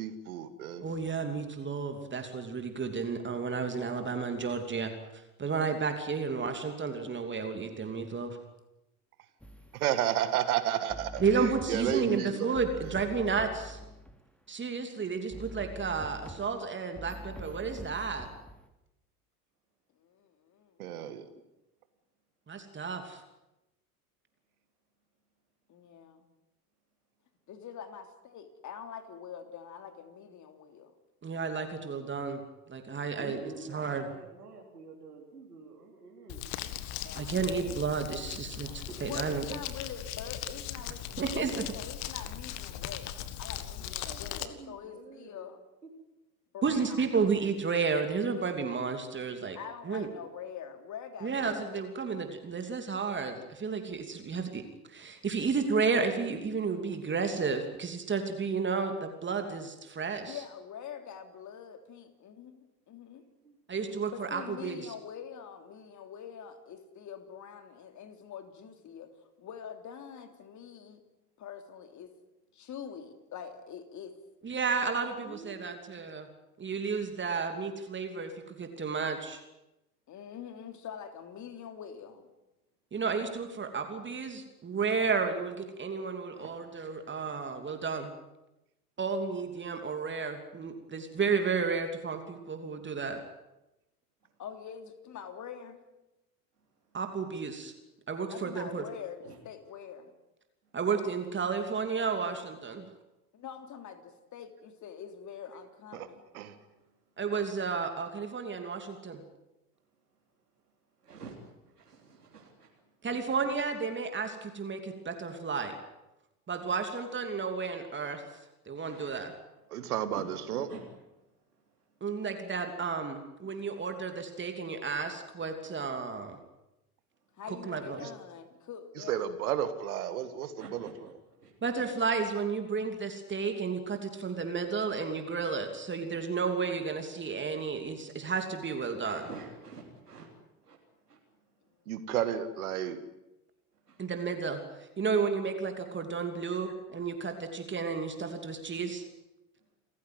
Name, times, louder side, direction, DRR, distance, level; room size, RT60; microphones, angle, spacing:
voice 1, 0.0-0.8 9.7-12.6 20.8-21.3 105.9-106.1 106.3-106.6 119.7-120.7 129.1-130.9 141.9-143.0, right 11 dB, 70° right, 11 dB, 1.9 m, -32 dB
voice 2, 0.8-8.4 11.2-13.8 14.5-18.3 22.5-23.2 31.2-32.4 32.7-33.4 33.7-34.0 37.2-39.4 41.2-41.5 46.6-49.6 49.9-50.1 51.2-54.6 54.9-60.4 63.7-64.9 74.4-76.3 76.6-79.4 82.9-88.1 89.0-93.2 96.9-97.7 98.1-98.8 100.7-102.9 107.2-109.2 113.0-115.7 116.5-118.2 118.7-119.3 122.0-126.4 127.5-128.0 131.6-139.3 144.0-149.0, right 5 dB, 25° right, 6 dB, 2.9 m, -32 dB
sound 1, 9.4-9.8 10.9-14.2 15.3-18.6, equal, 5° left, 3.0 m, -45 dB
voice 3, 20.0-20.8 25.7-26.3 27.5-30.9 36.8-37.7 39.1-45.6 46.5-47.3 49.5-51.8 60.2-63.2 63.9-69.1 69.4-71.0 71.4-72.1 72.5-74.1 80.1-82.3 91.0-91.1 94.4-95.8 98.3-100.1 103.3-106.2 127.3-129.2, left 8 dB, 40° left, 7 dB, 3.4 m, -45 dB
voice 4, 33.2-36.4 38.6-39.6 40.4-40.5 40.9-41.0 43.8-45.5 45.8-45.9 63.4-63.6 75.2-75.8 86.1-87.3 99.2-99.4 106.7-106.9 111.0-112.8 118.8-119.3 119.7-120.9 121.2-121.3 121.7-121.8 130.6-131.5 139.1-140.3 140.6-141.2 143.8-144.1 146.6-146.7, right 4 dB, 85° right, 0 dB, 3.7 m, -49 dB
Crumpling crinkling, 36.3-44.5, left 11 dB, 55° left, 1.9 m, -39 dB
29.0 x 15.0 x 9.5 m, 0.96 s
figure-of-eight pair, 70°, 46 cm